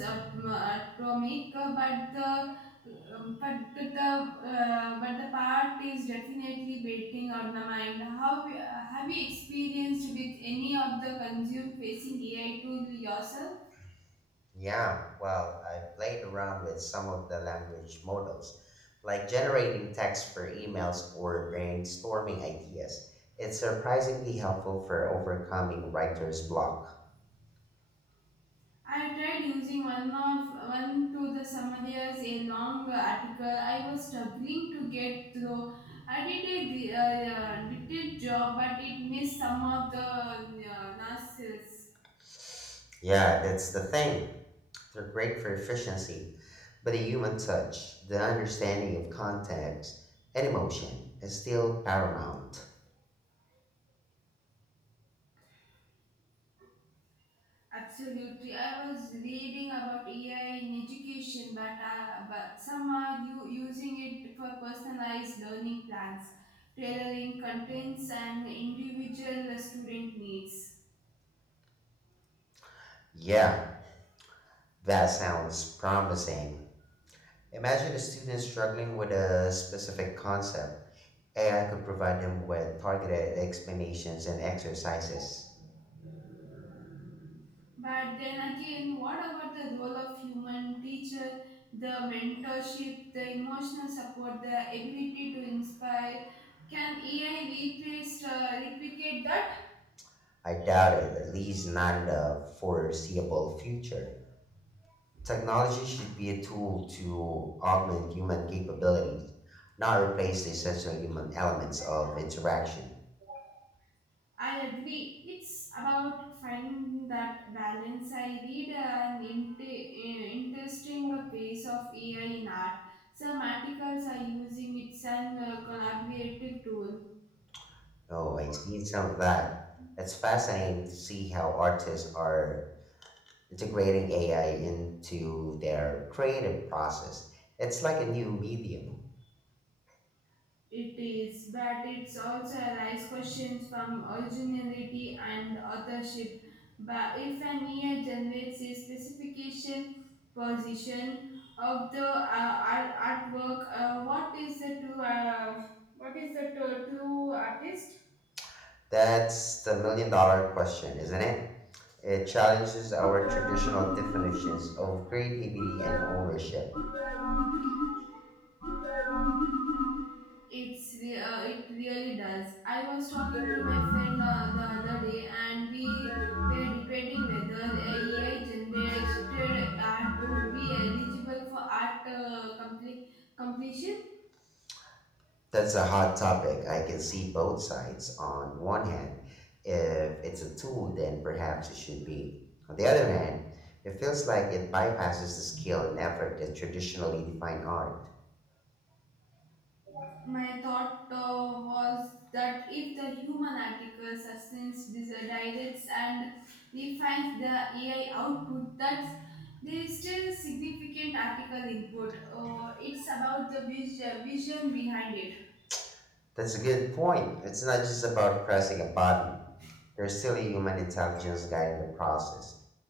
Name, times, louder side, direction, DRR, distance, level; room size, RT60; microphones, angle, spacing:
voice 1, 0.0-13.5 28.8-41.6 57.7-66.5 66.8-70.7 85.4-87.4 87.8-99.6 101.5-101.7 113.2-113.6 114.4-116.2 116.4-127.0 128.5-128.6 140.7-149.8 150.4-155.7 155.9-157.8 167.5-167.6 170.5-176.1 176.5-184.0 195.5-195.8 199.9-202.1 202.3-215.4 219.6-219.8, right 1 dB, 65° right, -2 dB, 0.6 m, -36 dB
voice 2, 14.5-18.5 18.8-23.0 23.4-26.9 42.2-44.2 44.9-49.9 50.3-52.6 72.6-73.9 74.8-76.6 77.5-80.7 81.3-85.4 100.4-104.1 105.2-109.2 109.5-112.9 128.1-129.4 130.0-132.6 133.0-133.1 133.6-137.2 137.6-138.9 158.4-161.3 161.7-166.6 167.6-168.0 184.8-184.9 185.5-192.3 192.7-193.4 193.8-197.9 215.7-215.8 216.4-219.4 220.0-222.5, right 1 dB, ahead, -2 dB, 0.9 m, -31 dB
sound 1, 163.0-164.8 165.6-166.3 166.7-168.2 168.6-170.3 173.1-175.2 175.8-176.7 177.1-178.3 178.7-181.1 181.4-181.5, left 1 dB, 35° left, 1.6 m, -32 dB
5.6 x 2.9 x 2.4 m, 0.76 s
wide cardioid pair, 70°, 18 cm